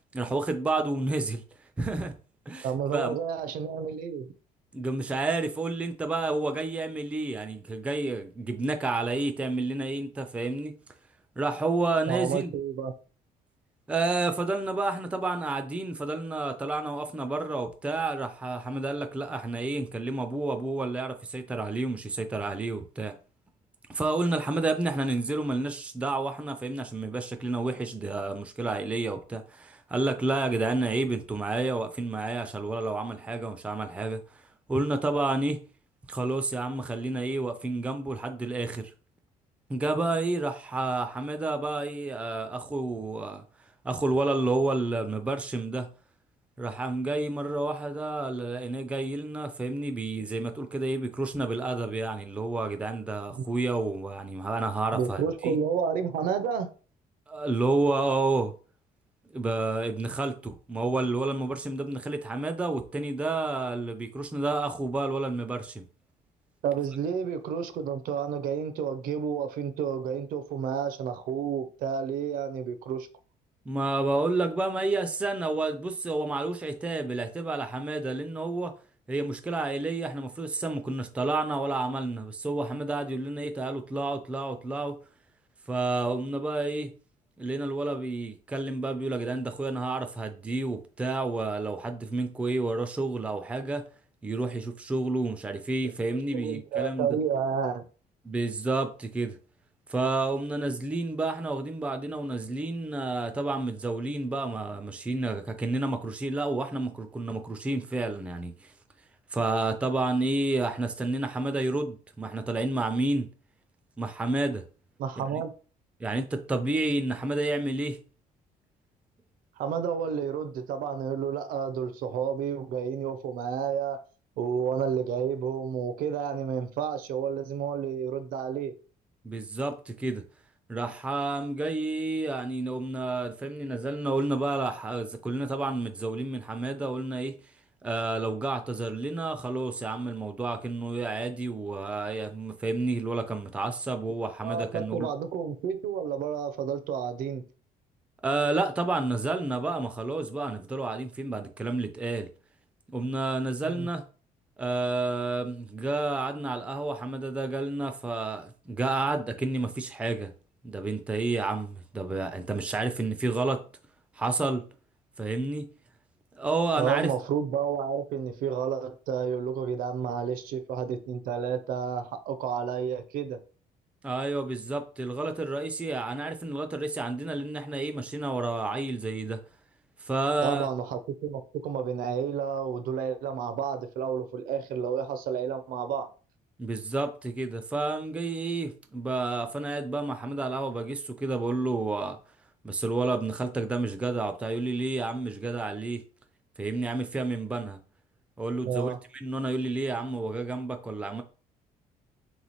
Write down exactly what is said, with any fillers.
راح واخد بعضه ونزل. طب ما هو بقى جاي عشان يعمل ايه؟ جا- مش عارف، قول لي انت بقى هو جاي يعمل ايه يعني، جاي جبناك على ايه، تعمل لنا ايه انت فاهمني. راح هو ما عملت نازل. ايه بقى؟ آه فضلنا بقى احنا طبعا قاعدين، فضلنا طلعنا وقفنا بره وبتاع، راح حمد قال لك لا احنا ايه نكلم ابوه، ابوه ولا يعرف يسيطر عليه ومش يسيطر عليه وبتاع. فقلنا لحماده يا ابني احنا ننزله ملناش دعوه احنا فاهمنا، عشان ما يبقاش شكلنا وحش، ده مشكله عائليه وبتاع. قال لك لا يا جدعان عيب، انتوا معايا واقفين معايا عشان الولد لو عمل حاجه ومش عمل حاجه. قلنا طبعا ايه، خلاص يا عم خلينا ايه واقفين جنبه لحد الاخر. جه بقى ايه، راح حماده بقى ايه، آه، اخو آه، اخو الولد اللي هو المبرشم ده، راح قام جاي مرة واحدة لقيناه جاي لنا فاهمني، بي زي ما تقول كده ايه بيكروشنا بالأدب، يعني اللي هو يا جدعان ده أخويا ويعني انا هعرف بيكروشكو اللي أهديه. هو قريب حماده؟ اللي هو اه ب- ابن خالته، ما هو الولد المبرشم ده ابن خالة حمادة، والتاني ده اللي بيكروشنا ده أخو بقى الولد المبرشم. طب إز- ليه بيكروشكو ده؟ انتوا يعني جايين توجبوا، واقفين انتوا جايين تقفوا معاه عشان اخوه وبتاع، ليه يعني بيكروشكو؟ ما بقول لك بقى، ما هي السنة هو بص هو معلوش عتاب، العتاب على حمادة لأن هو هي مشكلة عائلية، احنا المفروض السنة ما كناش طلعنا ولا عملنا، بس هو حمادة قعد يقول لنا ايه تعالوا اطلعوا اطلعوا اطلعوا. فقمنا بقى ايه، لقينا الولا بيتكلم بقى بيقول يا جدعان ده اخويا انا هعرف هديه وبتاع، ولو حد في منكم ايه وراه شغل او حاجة يروح يشوف شغله ومش عارف ايه فاهمني بالكلام ده. طريقه يعني. بالظبط كده. فقمنا نازلين بقى احنا واخدين بعضنا ونازلين، آه، طبعا متزاولين بقى ما ماشيين كأننا مكروشين، لا واحنا مكرو كنا مكروشين فعلا يعني. فطبعا ايه احنا استنينا حمادة يرد، ما احنا طالعين مع مين، مع حمادة. ما يعني حماد يعني انت الطبيعي ان حمادة يعمل ايه. حماده هو اللي يرد طبعا، يقول له لا دول صحابي وجايين يقفوا معايا، وانا اللي جايبهم وكده، يعني ما ينفعش، هو لازم هو اللي يرد عليه. بالظبط كده. راح قام جاي يعني قمنا فاهمني نزلنا قلنا بقى راح كلنا طبعا متزاولين من حمادة، قلنا ايه آه لو جه اعتذر لنا خلاص يا عم الموضوع كأنه ايه عادي، وفاهمني الولا كان متعصب وهو حمادة اه، كان خدتوا يقول. بعضكم ومشيتوا ولا بقى فضلتوا قاعدين؟ آه لا طبعا نزلنا بقى، ما خلاص بقى هنفضلوا قاعدين فين بعد الكلام اللي اتقال. قمنا مم. نزلنا. آه جا قعدنا على القهوة، حمادة ده جالنا فجا قعد أكني مفيش حاجة. ده انت ايه يا عم، ده ب- انت مش عارف ان في غلط حصل فاهمني. اه انا اه، عارف. المفروض بقى هو عارف ان في غلط، يقول لكم يا جدعان معلش في واحد اتنين تلاتة حقكم عليا كده. ايوه بالظبط، الغلط الرئيسي انا عارف ان الغلط الرئيسي عندنا لان احنا ايه مشينا ورا عيل زي ده. ف طبعا، وحطيتوا نفسكم ما بين عيلة ودول عيلة مع بعض في الأول وفي الآخر، لو ايه حصل عيلة مع بعض. بالظبط كده. فقام جاي ايه ب- فانا قاعد بقى مع حماد على القهوه بجسه كده بقول له آه، بس الولد ابن خالتك ده مش جدع وبتاع، يقول لي ليه يا عم مش جدع ليه، فاهمني عامل فيها من بنها. اقول له اتزوجت اه، منه انا، يقول لي ليه يا عم هو جه جنبك ولا عمل.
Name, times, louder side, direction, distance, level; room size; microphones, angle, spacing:
voice 1, 0.1-1.4 1.8-2.2 2.5-3.2 4.7-10.8 11.4-12.5 13.9-23.2 23.9-34.4 34.7-35.6 36.1-38.9 39.7-43.4 43.8-45.9 46.6-55.2 55.4-55.6 57.3-58.5 59.3-65.8 73.7-78.7 79.1-85.0 85.7-86.9 87.4-93.9 94.2-97.2 98.2-99.4 99.9-108.7 109.3-113.3 114.0-114.6 115.2-115.3 116.0-118.0 129.2-130.2 130.7-137.4 137.8-145.1 148.2-152.3 152.9-154.0 154.6-160.3 160.6-163.6 164.2-164.6 165.2-165.7 166.4-167.1 174.0-179.4 180.0-180.7 186.6-192.2 192.6-196.0 196.6-197.8 198.4-201.2, right 2 dB, 10° right, 0.3 m, -30 dB
voice 2, 2.6-4.3 12.1-12.9 53.3-53.4 54.9-56.7 66.6-73.1 96.3-97.8 115.0-115.5 119.6-124.0 124.4-128.7 144.4-147.4 153.6-153.9 166.7-173.4 180.4-186.1 198.6-199.0, right 7 dB, 65° right, 0.6 m, -30 dB
3.5 x 3.1 x 4.0 m
cardioid pair, 175°, 15 cm